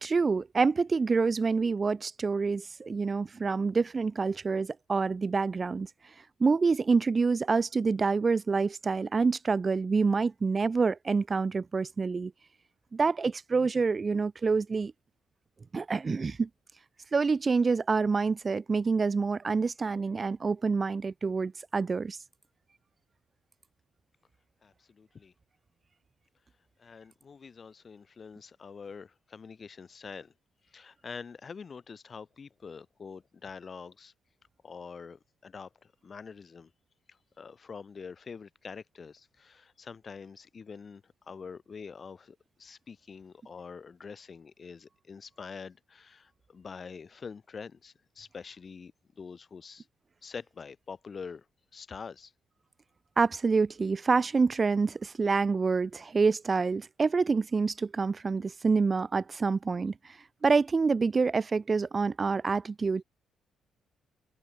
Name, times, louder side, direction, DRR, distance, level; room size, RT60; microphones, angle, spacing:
voice 1, 0.0-5.9 6.4-12.3 12.9-14.9 15.7-16.5 17.1-22.2 53.2-60.2 60.4-63.0, right 4 dB, 30° right, 1.2 m, -27 dB
voice 2, 24.6-25.3 26.8-30.3 30.7-34.1 34.6-36.7 37.1-49.9 50.2-51.5 51.7-52.3, left 5 dB, 40° left, 3.0 m, -45 dB
open air
cardioid pair, 90°, 0 cm